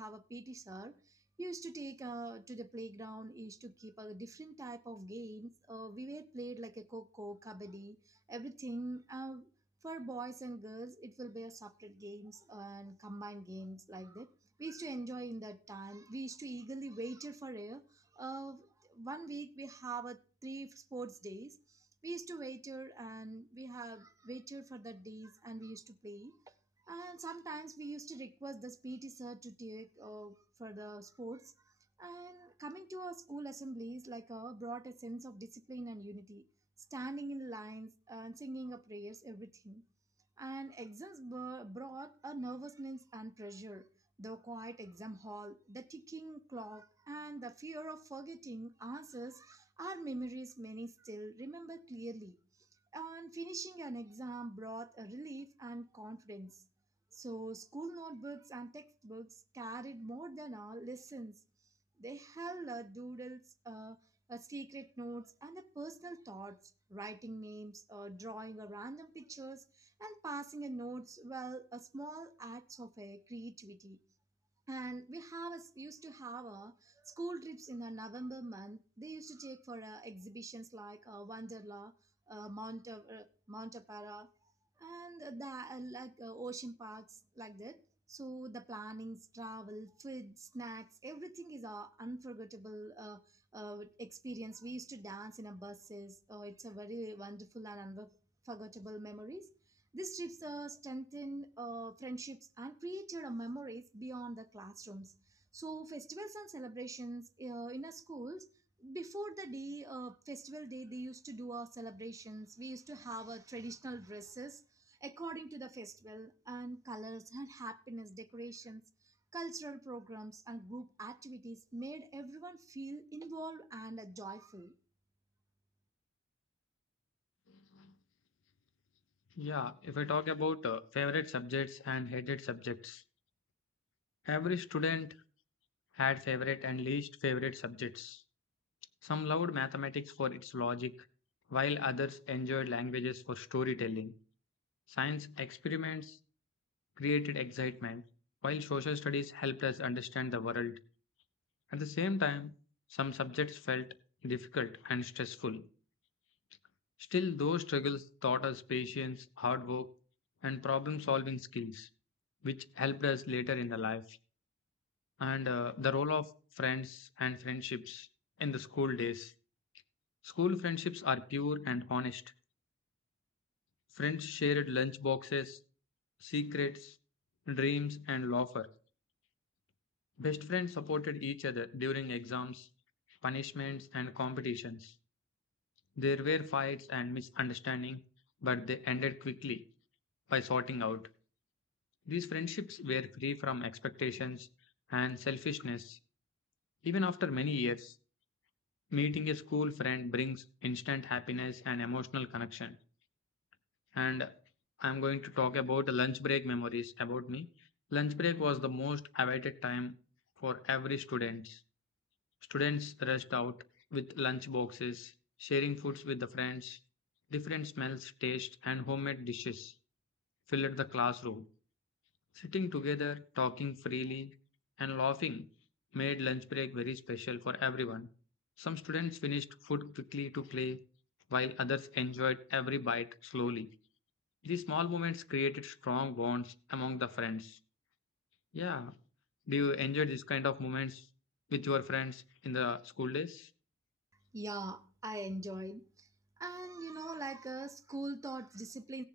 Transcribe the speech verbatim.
have a P T sir. He used to take uh, to the playground. He used to keep a different type of games. Uh, we were played like a coco, kabaddi, everything. Uh, for boys and girls, it will be a separate games and combined games like that. We used to enjoy in that time. We used to eagerly wait for a. Uh, One week we have a three sports days. We used to waiter and we have waiter for the days and we used to play. And sometimes we used to request the P T sir to take uh, for the sports. And coming to our school assemblies, like uh, brought a sense of discipline and unity, standing in lines and singing a prayers, everything. And exams br- brought a nervousness and pressure. The quiet exam hall, the ticking clock, and the fear of forgetting answers are memories many still remember clearly. And finishing an exam brought a relief and confidence. So, school notebooks and textbooks carried more than our lessons. They held uh, doodles, uh, uh, secret notes, and the personal thoughts, writing names, uh, drawing a random pictures, and passing a notes. Well, a small acts of a creativity. And we have a, used to have a school trips in the November month. They used to take for uh, exhibitions like uh, Wonderla, uh, Mount uh, Mount Apara, and the uh, like uh, ocean parks like that. So the plannings, travel, food, snacks, everything is a unforgettable uh, uh, experience. We used to dance in a buses. Oh, it's a very wonderful and unforgettable memories. These trips uh, strengthened uh, friendships and created uh, memories beyond the classrooms. So festivals and celebrations uh, in our schools, before the day uh, festival day, they used to do our celebrations. We used to have uh, traditional dresses according to the festival, and colors and happiness decorations, cultural programs and group activities made everyone feel involved and uh, joyful. Yeah, if I talk about uh, favorite subjects and hated subjects, every student had favorite and least favorite subjects. Some loved mathematics for its logic, while others enjoyed languages for storytelling. Science experiments created excitement, while social studies helped us understand the world. At the same time, some subjects felt difficult and stressful. Still, those struggles taught us patience, hard work, and problem solving skills, which helped us later in the life. And uh, the role of friends and friendships in the school days. School friendships are pure and honest. Friends shared lunch boxes, secrets, dreams, and laughter. Best friends supported each other during exams, punishments, and competitions. There were fights and misunderstandings, but they ended quickly by sorting out. These friendships were free from expectations and selfishness. Even after many years, meeting a school friend brings instant happiness and emotional connection. And I'm going to talk about the lunch break memories about me. Lunch break was the most awaited time for every student. Students rushed out with lunch boxes, sharing foods with the friends. Different smells, tastes, and homemade dishes filled the classroom. Sitting together, talking freely, and laughing made lunch break very special for everyone. Some students finished food quickly to play, while others enjoyed every bite slowly. These small moments created strong bonds among the friends. Yeah. Do you enjoy this kind of moments with your friends in the school days? Yeah, I enjoyed. And you know, like a school taught discipline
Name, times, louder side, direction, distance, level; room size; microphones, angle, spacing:
voice 1, 0.0-9.5 9.8-14.3 14.6-26.4 26.8-31.7 32.0-36.4 36.9-39.8 40.4-43.9 44.2-52.4 52.9-56.6 57.1-61.4 62.0-64.0 64.3-66.6 66.9-74.0 74.7-81.9 82.3-84.3 84.8-87.8 88.1-98.1 98.4-108.5 108.8-124.7 244.3-246.1 246.4-249.0, right 2 dB, 15° right, 0.5 m, -45 dB
voice 2, 129.4-133.0 134.3-135.1 136.0-138.2 139.0-140.9 141.5-144.1 145.0-146.2 147.0-148.0 148.4-150.8 151.7-152.5 152.9-153.9 154.2-155.7 157.1-159.9 160.4-161.9 162.4-164.0 165.2-166.3 166.6-168.1 168.4-169.3 170.2-172.2 174.0-175.6 176.2-176.9 177.5-178.7 180.2-182.7 183.2-184.9 186.0-188.0 188.4-189.6 190.3-191.0 192.1-194.5 194.9-196.0 196.8-197.9 198.9-202.8 203.9-204.3 204.8-207.5 207.9-209.9 210.4-211.6 212.5-213.6 213.9-215.1 215.4-216.8 217.3-219.7 220.5-221.4 222.4-224.3 224.8-225.5 225.9-228.1 228.6-230.8 231.3-233.7 234.4-237.6 238.5-238.9 239.5-241.0 241.5-243.5, left 5 dB, 85° left, 0.5 m, -35 dB
16.5 x 7.1 x 3.9 m
head